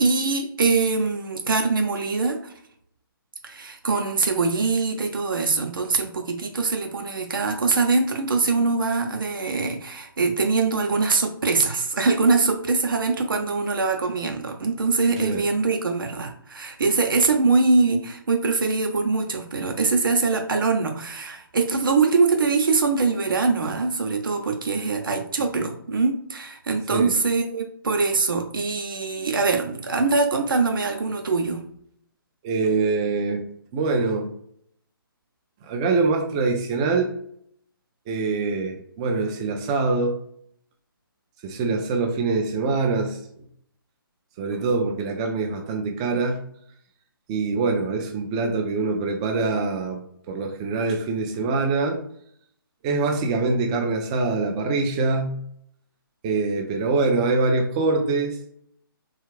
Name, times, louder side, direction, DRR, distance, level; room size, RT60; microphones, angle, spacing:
voice 1, 0.0-2.5 3.4-31.6, right 4 dB, 65° right, 4 dB, 0.6 m, -23 dB
voice 2, 32.4-33.4 33.7-34.3 35.7-37.1 38.1-40.2 41.4-43.2 44.4-46.4 47.3-52.0 52.8-55.4 56.2-58.4, right 3 dB, 15° right, 3 dB, 0.3 m, -24 dB
2.7 x 2.3 x 3.1 m, 0.68 s
figure-of-eight pair, 145°, 12 cm